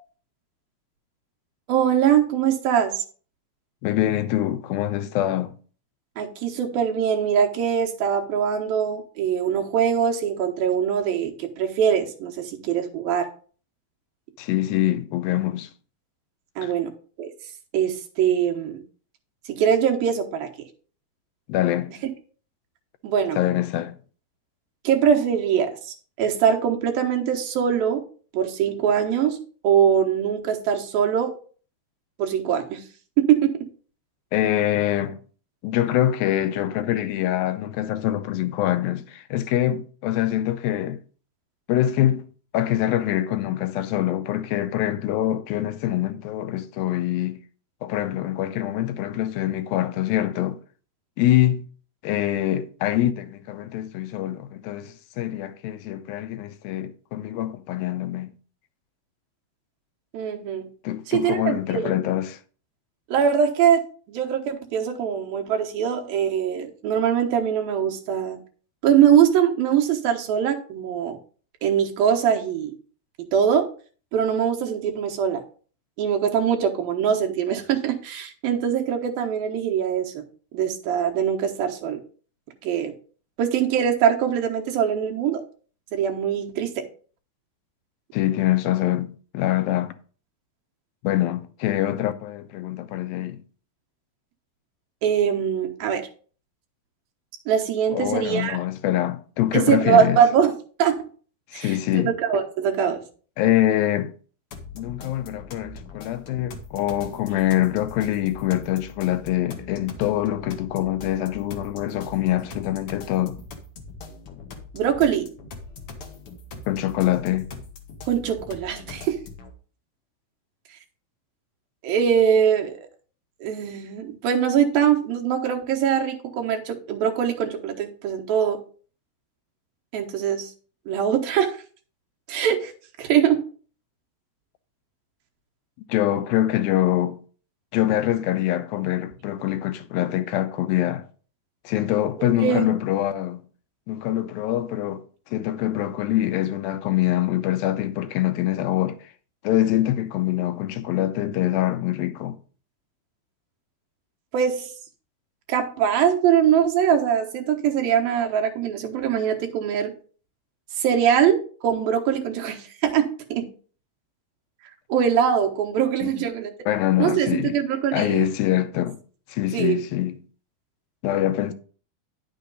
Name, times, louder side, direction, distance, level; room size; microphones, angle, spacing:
voice 1, 1.7-3.0 6.2-13.3 16.6-16.9 17.2-17.3 17.7-18.8 19.5-20.5 23.0-23.4 24.8-28.0 28.3-31.3 32.2-32.8 33.2-33.7 60.1-60.7 61.1-61.9 63.1-68.4 68.8-71.2 71.6-72.7 73.3-73.7 74.1-75.4 76.0-80.2 80.5-82.0 82.6-82.9 83.4-85.4 85.9-86.8 95.0-96.1 97.5-98.6 99.5-100.5 100.8-101.0 101.5-103.0 114.7-115.3 118.1-119.2 121.8-122.7 123.4-128.6 129.9-130.5 130.9-131.6 132.3-132.7 133.0-133.4 142.4-142.7 154.3-154.7 155.5-159.9 160.8-163.5 164.9-166.5 167.0-168.3 169.5-169.8, right 8 dB, 75° right, 2.9 m, -22 dB
voice 2, 3.8-5.5 14.4-15.7 16.6-16.7 21.5-21.9 23.4-24.0 34.3-35.2 35.6-41.0 41.7-42.3 42.5-47.4 47.8-50.6 51.2-51.6 52.0-58.3 60.8-62.4 88.1-89.9 91.0-93.4 97.9-100.2 101.5-102.1 103.4-104.1 104.8-113.4 116.7-117.5 135.9-137.2 137.7-141.0 141.7-143.4 143.9-145.0 145.3-149.0 149.4-152.4 166.0-166.1 166.7-167.6 167.9-169.0 169.3-170.2 171.0-171.5, left 13 dB, 80° left, 2.4 m, -24 dB
sound 1, 104.5-119.5, left 3 dB, 60° left, 1.5 m, -42 dB
10.0 x 6.5 x 3.9 m
omnidirectional pair, 4.3 m